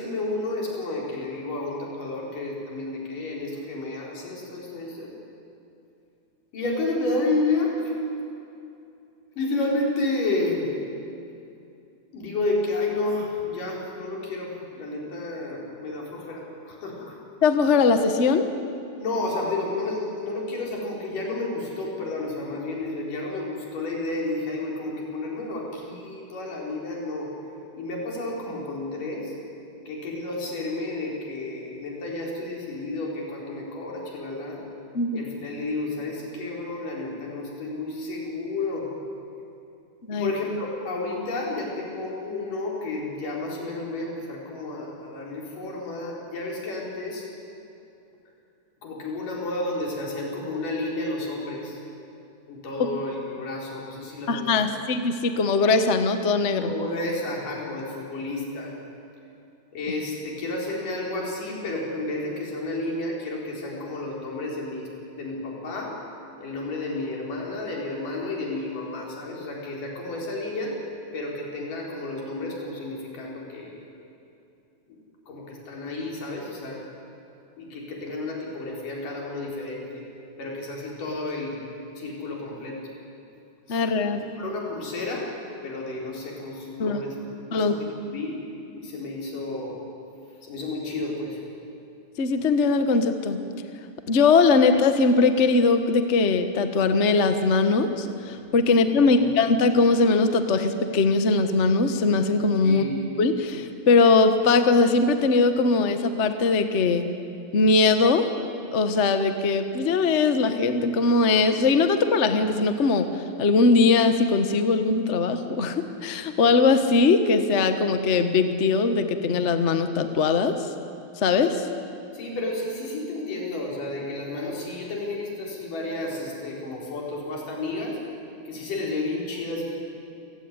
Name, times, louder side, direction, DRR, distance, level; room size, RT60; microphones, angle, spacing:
voice 1, 0.0-5.1 6.5-8.0 9.4-10.7 12.1-17.2 19.0-27.3 27.8-29.3 29.9-34.6 35.1-38.9 40.1-47.3 48.8-51.8 52.5-54.6 56.6-58.7 59.7-64.9 65.1-66.0 66.4-70.7 71.1-73.8 75.3-76.8 77.6-80.0 80.4-81.6 82.0-82.8 83.7-83.8 84.1-85.3 85.6-87.2 87.5-88.4 88.8-89.9 90.4-91.4 99.1-99.3 102.6-103.0 122.1-128.0 128.5-129.8, left 2 dB, 90° left, -2 dB, 6.0 m, -31 dB
voice 2, 17.4-18.5 34.9-35.2 40.1-40.3 52.8-52.9 54.3-56.7 83.7-84.2 86.8-87.0 87.5-87.9 92.2-93.4 94.1-102.9 103.2-107.0 107.5-108.3 108.7-113.1 113.4-120.6 121.2-121.7, left 4 dB, 75° left, 8 dB, 0.6 m, -21 dB
28.5 x 16.5 x 9.7 m, 2.6 s
omnidirectional pair, 3.7 m